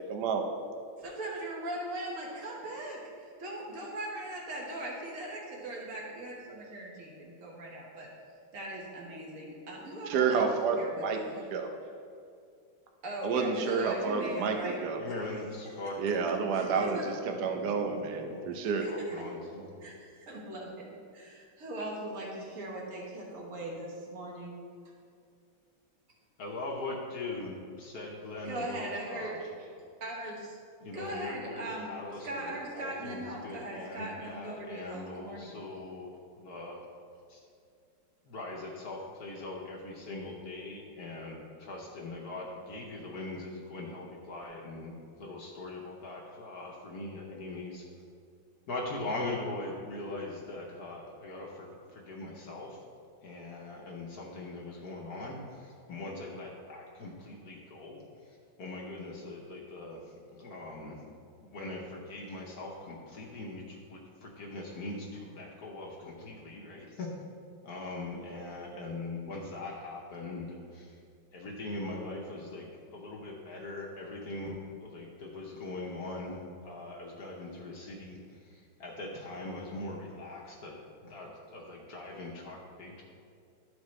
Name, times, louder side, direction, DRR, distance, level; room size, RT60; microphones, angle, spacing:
voice 1, 0.1-0.4 10.1-11.2 11.5-11.7 13.2-15.0 16.0-17.1 17.4-18.8, right 5 dB, 65° right, 4 dB, 1.1 m, -29 dB
voice 2, 1.0-8.1 8.5-10.4 10.7-11.6 13.0-14.8 16.5-17.2 18.6-19.5 19.8-24.6 28.5-29.7 30.0-30.6 30.9-31.9 32.2-35.5, right 1 dB, 45° right, -3 dB, 1.7 m, -40 dB
voice 3, 15.0-16.2 18.3-18.6 18.9-19.8 26.4-29.4 30.8-36.1 36.4-36.8 37.3-37.4 38.3-47.9 48.7-52.8 53.2-61.0 61.4-67.1 67.6-71.0 71.3-83.0, left 2 dB, 55° left, -2 dB, 1.2 m, -41 dB
12.5 x 4.8 x 3.2 m, 2.3 s
omnidirectional pair, 2.3 m